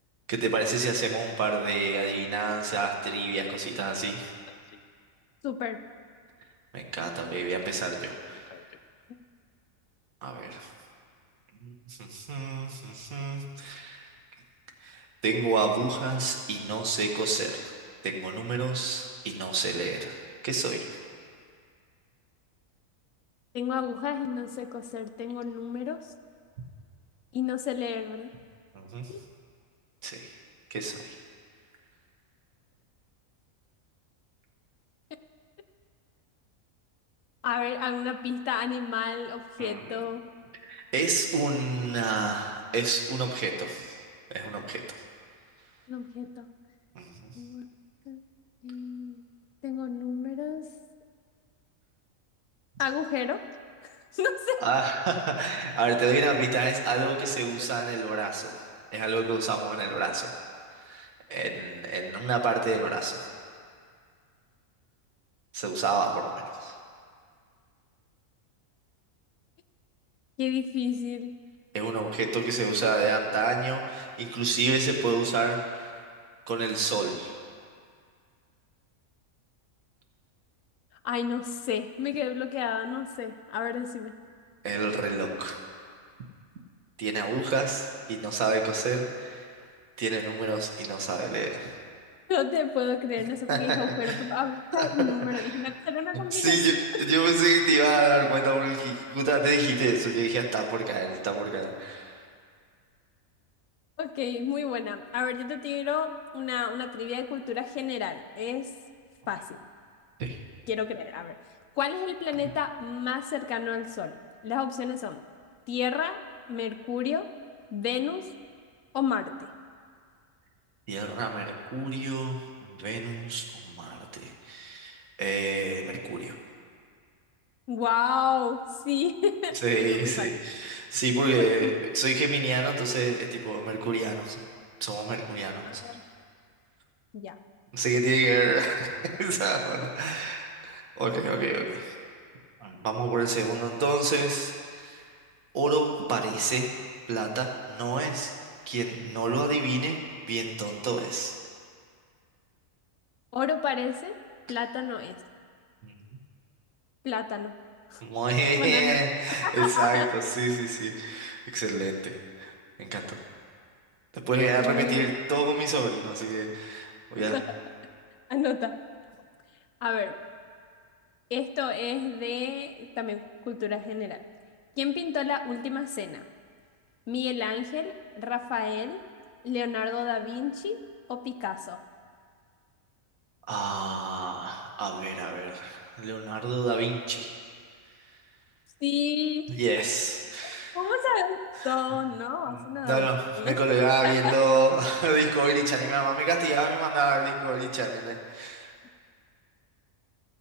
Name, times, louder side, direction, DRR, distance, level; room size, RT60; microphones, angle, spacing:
voice 1, 0.3-4.3 6.7-8.5 10.2-10.7 11.6-14.1 14.8-17.7 18.0-21.0 28.7-29.1 30.0-30.4 30.7-31.1 39.6-39.8 40.6-44.0 44.3-44.8 46.9-47.1 54.6-58.5 58.9-60.3 60.8-63.3 65.5-66.7 71.7-75.9 76.5-77.4 84.6-85.6 87.0-89.5 90.0-91.8 93.5-94.2 94.7-94.9 95.3-95.7 96.3-102.2 110.2-110.4 120.9-126.4 129.6-134.4 134.8-135.8 137.7-138.9 139.2-141.9 142.6-145.0 145.5-146.7 147.1-148.3 148.7-150.0 150.3-151.3 155.8-155.9 158.0-162.5 162.8-163.2 164.3-167.4 183.5-187.4 189.5-190.8 191.6-191.8 192.8-198.7, right 3 dB, 85° right, 3 dB, 1.5 m, -28 dB
voice 2, 5.4-5.8 7.7-7.8 8.5-8.6 23.5-26.1 27.3-28.3 29.1-29.2 37.4-40.2 45.9-46.5 47.3-47.7 48.1-48.2 48.6-49.2 49.6-50.7 52.8-53.4 53.8-54.6 70.4-71.3 81.0-84.1 92.3-96.8 104.0-108.7 109.3-109.5 110.7-111.4 111.8-114.2 114.4-115.2 115.7-116.2 116.5-117.3 117.7-118.3 118.9-119.5 127.7-130.3 131.6-131.7 135.6-136.0 137.1-137.4 153.3-154.2 154.5-155.2 157.0-157.5 157.9-158.0 158.6-159.0 159.4-160.1 164.6-165.1 167.3-167.4 168.3-168.7 169.8-170.2 171.3-174.2 174.8-176.2 177.1-179.0 179.4-180.8 181.1-181.8 188.8-189.5 190.4-191.4 191.6-193.1 193.3-193.6 194.0-194.4, left 8 dB, 75° left, 10 dB, 0.9 m, -30 dB
14.5 x 14.5 x 2.8 m, 2.1 s
omnidirectional pair, 1.4 m